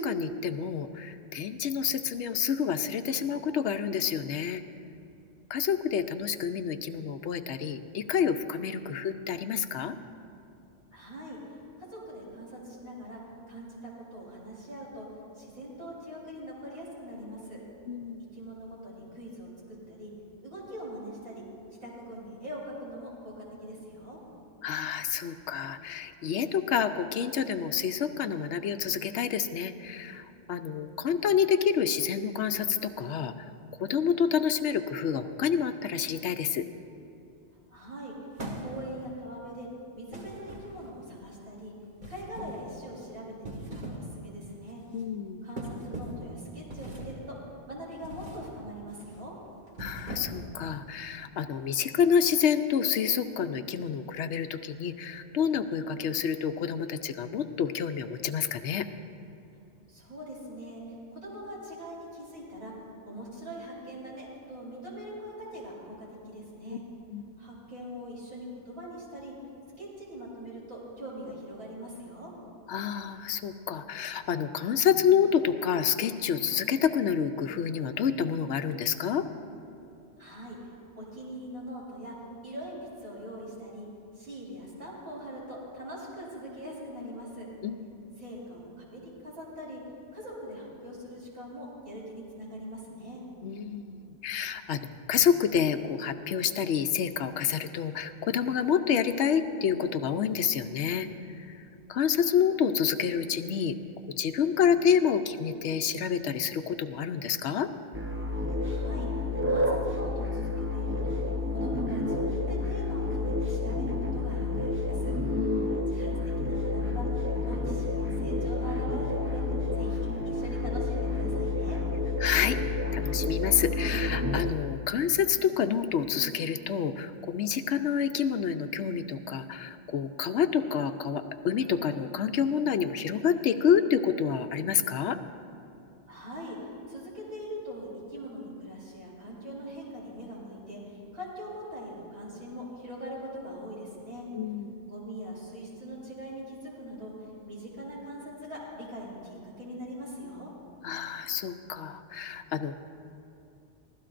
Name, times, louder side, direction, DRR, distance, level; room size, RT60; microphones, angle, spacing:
voice 1, 0.0-4.6 5.5-10.0 17.9-18.3 24.6-33.5 33.8-36.6 44.9-45.5 49.8-58.9 66.7-66.8 67.1-67.2 72.7-79.3 87.6-88.1 93.4-101.6 101.9-103.8 104.2-107.7 115.4-115.7 122.2-122.6 122.9-135.2 144.3-144.8 150.8-152.8, left 8 dB, 75° left, 8 dB, 0.9 m, -28 dB
voice 2, 10.9-11.4 11.8-13.2 13.5-15.1 15.4-17.6 18.3-20.1 20.4-21.4 21.8-24.2 37.7-38.1 38.6-39.7 39.9-41.7 42.1-44.8 45.4-47.4 47.7-49.4 59.9-60.8 61.1-62.7 63.0-66.8 67.4-69.3 69.8-72.3 80.2-80.7 81.0-82.1 82.4-83.9 84.1-87.5 88.2-89.8 90.1-93.2 101.9-102.0 108.6-109.1 109.5-111.2 111.5-115.1 115.9-119.4 119.7-121.8 136.1-144.3 144.8-147.1 147.4-150.5, equal, 60° right, -6 dB, 4.3 m, -42 dB
sound 1, 38.4-39.1 40.1-41.0 42.0-42.7 43.3-44.1 44.5-44.7 45.6-46.3 46.7-47.3 48.0-48.5 48.9-49.2 49.7-50.5, right 1 dB, 40° right, 1.8 m, -40 dB
sound 2, 107.9-124.5, left 2 dB, 15° right, 0.7 m, -30 dB
24.0 x 15.5 x 2.5 m, 2.7 s
omnidirectional pair, 1.2 m